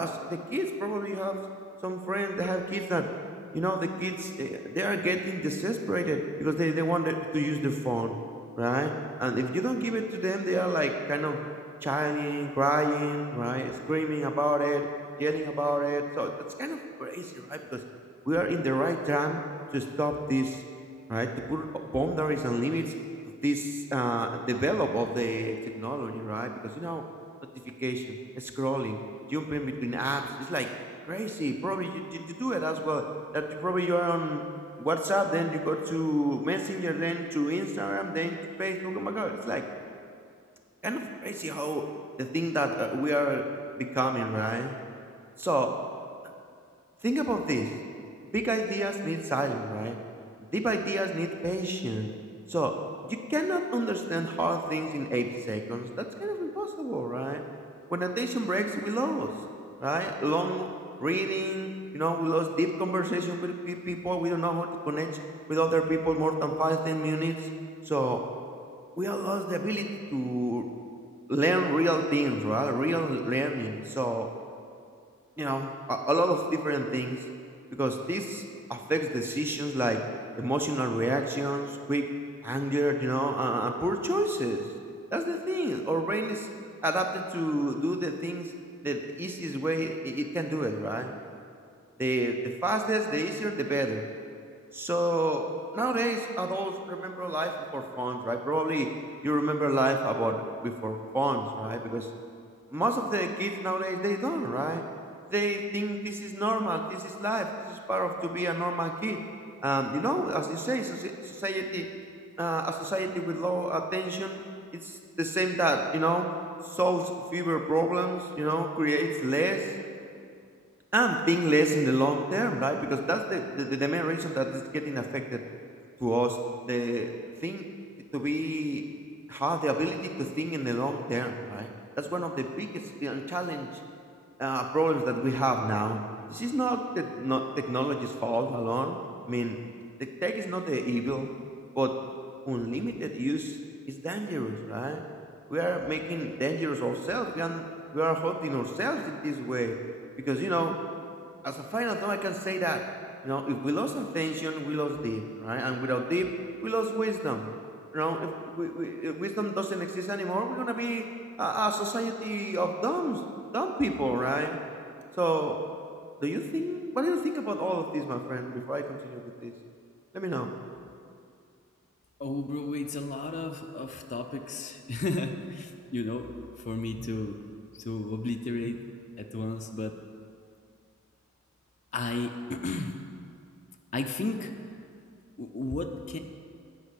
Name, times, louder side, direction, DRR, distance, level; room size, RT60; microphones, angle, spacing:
voice 1, 0.0-1.4 1.8-3.1 3.5-8.1 8.6-8.9 9.2-11.5 11.8-14.9 15.2-16.3 16.6-17.8 18.3-19.4 19.7-20.6 21.1-21.7 21.9-22.9 23.4-27.0 27.8-29.0 29.3-30.7 31.1-33.1 33.3-34.4 34.8-39.6 40.8-41.8 42.2-43.5 43.8-44.8 45.4-45.8 47.0-47.7 48.3-50.0 50.5-52.1 52.5-52.7 53.0-57.4 57.9-59.3 59.8-60.7 61.0-65.2 65.5-67.5 67.8-68.2 69.0-70.7 71.3-74.3 75.4-77.3 77.8-78.4 78.7-80.0 80.4-82.1 82.4-84.7 85.1-86.5 86.8-88.5 88.8-91.1 92.0-94.1 94.7-95.4 95.7-98.9 99.2-102.1 102.7-104.8 105.3-109.2 109.6-111.9 112.4-114.4 114.7-116.3 116.6-119.7 120.9-125.4 126.0-126.4 126.7-127.1 127.4-127.7 128.1-128.8 129.3-131.7 132.0-133.8 134.4-136.0 136.3-139.0 139.3-139.6 140.0-141.3 141.8-142.0 142.5-143.6 143.9-145.0 145.5-147.6 147.9-149.8 150.2-150.8 151.4-152.8 153.2-156.3 156.6-157.5 157.9-161.1 161.4-163.2 163.5-164.6 165.2-165.6 166.2-169.5 170.1-170.5, right 1 dB, 10° right, 4 dB, 0.5 m, -29 dB
voice 2, 172.2-176.3 176.6-177.4 177.7-178.8 179.2-179.9 181.9-182.9 183.9-184.5 185.4-186.2, left 2 dB, 35° left, 7 dB, 0.5 m, -33 dB
9.7 x 5.1 x 8.1 m, 2.3 s
head